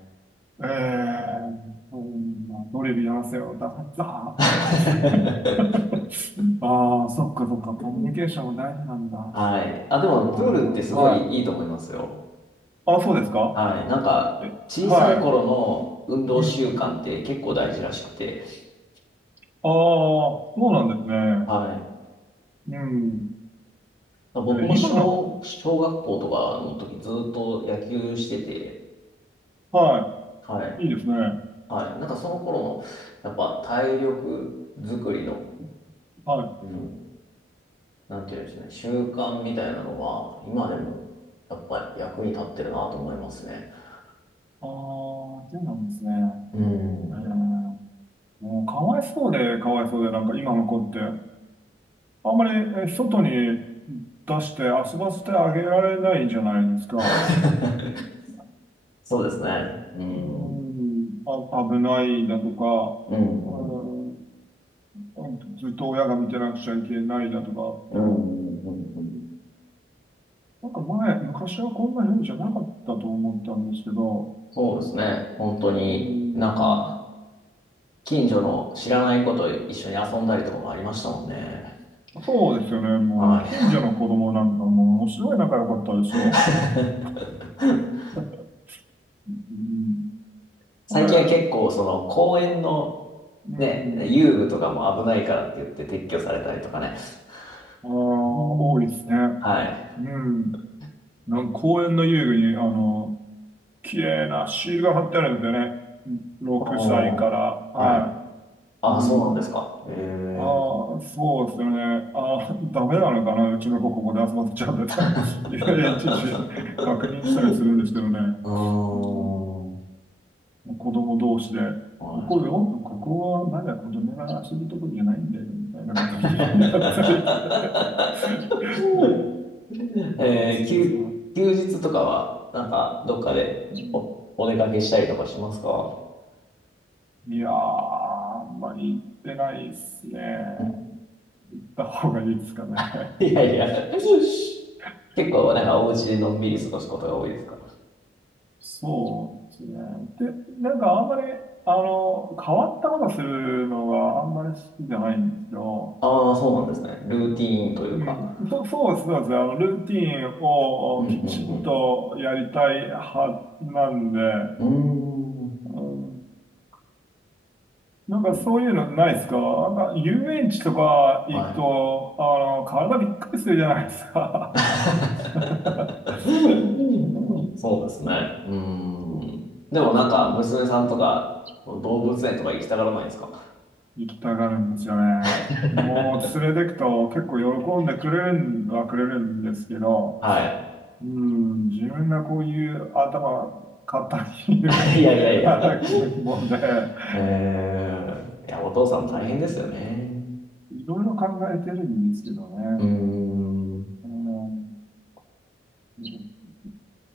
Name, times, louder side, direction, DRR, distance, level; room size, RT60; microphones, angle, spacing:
voice 1, 0.6-4.4 5.1-5.2 5.6-9.4 10.2-11.2 12.9-13.6 14.4-14.5 14.8-15.2 16.3-16.9 19.6-21.5 22.7-23.3 24.5-25.1 29.7-30.1 30.8-31.4 35.6-35.7 36.3-36.5 44.6-46.4 47.1-47.9 48.4-51.2 52.2-57.1 60.1-62.9 63.5-64.3 64.9-68.2 68.8-69.2 70.6-74.3 75.9-76.9 82.1-86.3 88.2-88.4 89.3-90.1 90.9-91.3 93.4-94.1 97.8-99.3 100.0-100.6 101.3-103.1 103.8-105.7 106.0-108.1 108.9-109.4 110.3-115.1 115.5-118.4 118.9-119.5 120.6-121.8 122.1-126.2 126.5-127.2 127.6-127.7 128.2-129.1 130.4-131.1 133.7-134.1 137.2-139.7 140.0-140.7 141.5-143.1 144.8-144.9 145.4-145.6 146.5-146.7 148.6-155.9 157.9-161.0 161.4-164.5 165.6-166.3 168.1-174.5 175.3-176.2 176.4-176.7 177.0-177.4 179.1-179.3 180.2-180.3 181.7-182.2 184.0-185.4 185.7-190.2 191.0-193.5 193.9-194.9 195.2-197.2 199.0-199.7 200.7-202.9 204.0-204.7 206.0-206.2, right 1 dB, 10° right, 0 dB, 1.1 m, -24 dB
voice 2, 4.4-5.6 7.8-8.3 9.3-12.2 13.5-14.3 14.7-18.6 21.5-21.8 24.3-28.7 30.5-30.8 31.7-34.5 34.8-35.4 36.6-37.0 38.1-41.0 41.5-44.0 46.5-47.2 57.0-58.0 59.1-60.5 63.1-63.7 67.9-69.1 74.6-76.1 76.3-76.9 78.1-81.7 83.2-83.7 86.1-88.2 90.9-92.9 93.6-97.7 99.4-99.8 106.6-107.2 107.8-108.0 108.8-110.6 115.0-115.3 115.6-117.6 118.4-119.7 122.0-122.3 125.9-129.3 129.7-131.0 131.3-133.5 133.9-134.1 134.4-135.9 143.2-144.6 145.2-147.6 156.0-158.3 161.0-161.7 164.6-165.5 171.3-171.5 174.5-175.7 176.1-181.3 181.7-183.5 185.2-186.3 190.2-190.5 194.7-196.5 197.1-200.3 202.8-203.9, left 1 dB, 25° left, -2 dB, 3.0 m, -23 dB
26.5 x 14.5 x 2.4 m, 1.1 s
head